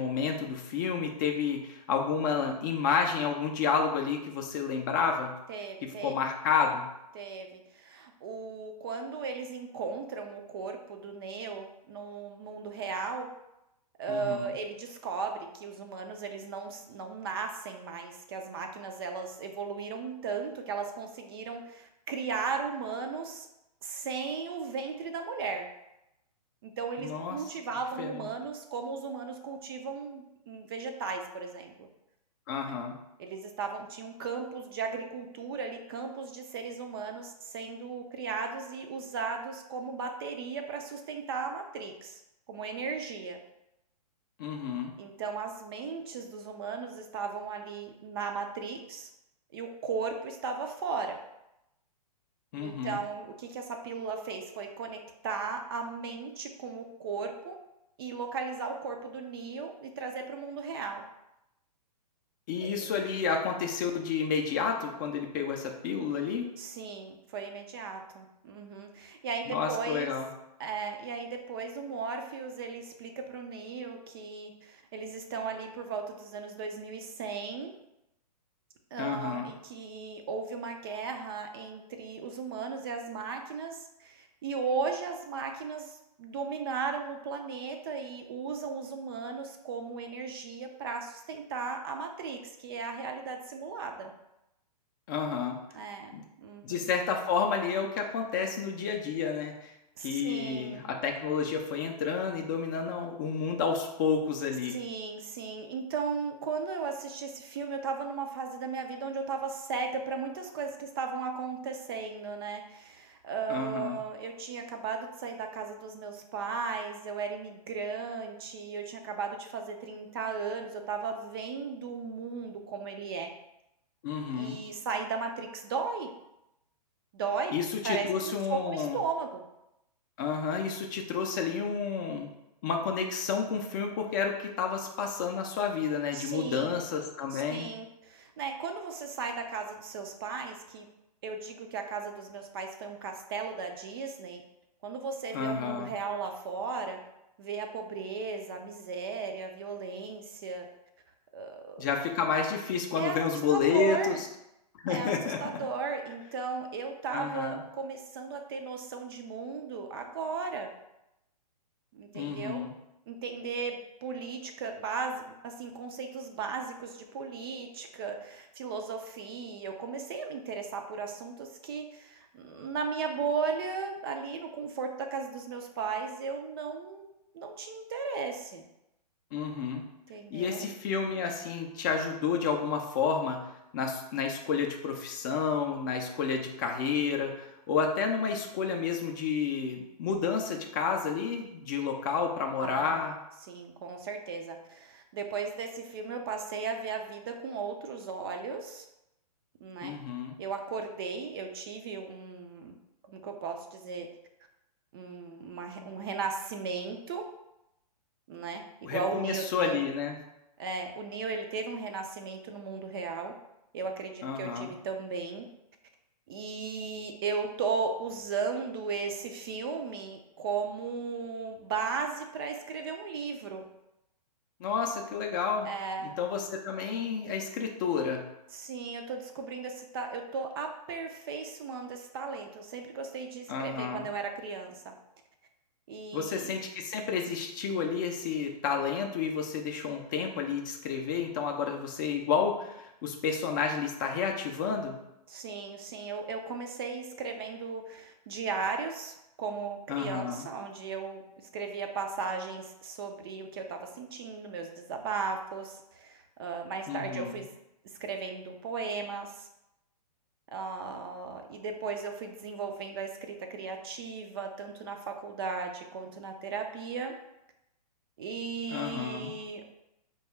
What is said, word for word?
momento do filme? Teve alguma imagem, algum diálogo ali que você lembrava? Teve, que ficou teve, marcado? Teve. O, quando eles encontram o corpo do Neo no mundo real, uhum. uh, ele descobre que os humanos eles não, não nascem mais, que as máquinas elas evoluíram tanto que elas conseguiram criar humanos sem o ventre da mulher. Então eles Nossa, cultivavam humanos como os humanos cultivam vegetais, por exemplo. Uhum. Eles estavam, tinham campos de agricultura ali, campos de seres humanos sendo criados e usados como bateria para sustentar a Matrix, como energia. Uhum. Então as mentes dos humanos estavam ali na Matrix e o corpo estava fora. Uhum. Então o que, que essa pílula fez? Foi conectar a mente com o corpo e localizar o corpo do Neo e trazer para o mundo real. E isso ali aconteceu de imediato, quando ele pegou essa pílula ali? Sim, foi imediato. Uhum. E aí depois, Nossa, que legal. É, e aí depois o Morpheus, ele explica pro Neo que eles estão ali por volta dos anos dois mil e cem, uhum. uh, e que houve uma guerra entre os humanos e as máquinas, e hoje as máquinas dominaram o planeta e usam os humanos como energia para sustentar a Matrix, que é a realidade simulada. Uhum. É. De certa forma ali é o que acontece no dia a dia, né? Que sim. A tecnologia foi entrando e dominando o mundo aos poucos ali. Sim, sim. Então, quando eu assisti esse filme, eu estava numa fase da minha vida onde eu estava cega para muitas coisas que estavam acontecendo, né? Uh, uhum. Eu tinha acabado de sair da casa dos meus pais, eu era imigrante, eu tinha acabado de fazer trinta anos, eu tava vendo o mundo como ele é. Uhum. E sair da Matrix dói. Dói. Isso te trouxe um... no estômago. Uhum. Isso te trouxe ali um... uma conexão com o filme, porque era o que estava se passando na sua vida, né? De sim, mudanças também. Sim. Né? Quando você sai da casa dos seus pais, que eu digo que a casa dos meus pais foi um castelo da Disney. Quando você vê uhum. o mundo real lá fora, vê a pobreza, a miséria, a violência... Uh, já fica mais difícil quando é vem os boletos. É assustador. Então, eu tava uhum. começando a ter noção de mundo agora. Entendeu? Uhum. Entender política básica, assim, conceitos básicos de política, filosofia. Eu comecei a me interessar por assuntos que na minha bolha, ali no conforto da casa dos meus pais, eu não, não tinha interesse. Uhum. E esse filme, assim, te ajudou de alguma forma na, na escolha de profissão, na escolha de carreira, ou até numa escolha mesmo de mudança de casa ali, de local para morar? Sim, com certeza. Depois desse filme eu passei a ver a vida com outros olhos, né? Uhum. Eu acordei, eu tive um, como que eu posso dizer, um, uma, um renascimento, né? Igual começou ali, né? É, o Neo, ele teve um renascimento no mundo real. Eu acredito uhum. que eu tive também. E eu tô usando esse filme como base para escrever um livro. Nossa, que legal! É... Então você também é escritora. Sim, eu tô descobrindo esse ta... eu tô aperfeiçoando esse talento. Eu sempre gostei de escrever uhum. quando eu era criança. E... Você sente que sempre existiu ali esse talento e você deixou um tempo ali de escrever, então agora você, igual os personagens ali, está reativando? Sim, sim. Eu, eu comecei escrevendo diários como criança, uhum. onde eu escrevia passagens sobre o que eu estava sentindo, meus desabafos. Uh, mais tarde uhum. eu fui escrevendo poemas. Uh, e depois eu fui desenvolvendo a escrita criativa, tanto na faculdade quanto na terapia. E uhum.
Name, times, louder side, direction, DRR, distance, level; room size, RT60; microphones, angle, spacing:
voice 1, 0.0-5.3 5.8-6.9 14.1-14.5 27.0-27.4 28.0-28.3 32.5-33.0 44.4-44.9 52.5-53.0 62.5-66.5 69.5-70.3 79.0-79.5 95.1-95.6 96.1-96.2 96.6-99.7 100.0-104.8 113.5-114.0 124.0-124.6 127.5-129.0 130.2-132.3 132.6-137.7 145.3-145.9 151.8-154.1 154.8-155.4 157.1-157.6 162.1-162.7 179.3-179.8 180.3-183.4 183.7-193.1 199.8-200.4 208.8-210.2 214.2-214.7 224.6-225.7 226.0-228.3 233.5-234.1 236.1-245.0 249.9-250.5 256.9-257.3 268.7-269.3, left 6 dB, 30° left, 2 dB, 0.4 m, -30 dB
voice 2, 5.5-6.1 7.1-13.3 14.0-23.5 23.8-25.7 26.6-31.9 33.2-42.2 42.5-43.4 45.0-49.1 49.5-51.2 52.6-57.6 58.0-61.0 62.6-62.9 66.6-70.1 70.6-77.7 78.9-94.1 95.7-96.9 100.0-100.9 104.7-123.3 124.3-126.1 127.1-127.5 127.8-129.4 136.1-136.8 137.3-140.9 141.2-144.4 144.8-147.0 147.4-150.7 151.3-151.9 153.0-153.2 153.5-154.2 154.9-160.7 161.9-162.6 163.1-177.1 177.3-178.6 180.1-180.7 192.6-193.0 193.5-198.8 199.6-199.9 200.4-202.7 203.1-204.1 204.9-207.3 208.3-209.8 210.6-213.3 213.7-215.5 216.3-223.7 225.6-226.2 228.5-234.9 235.9-236.5 245.3-257.5 257.8-259.5 260.5-267.1 268.2-269.6, right 5 dB, 35° right, 4 dB, 0.4 m, -36 dB
4.5 x 2.3 x 3.0 m, 0.86 s
figure-of-eight pair, 120°, 21 cm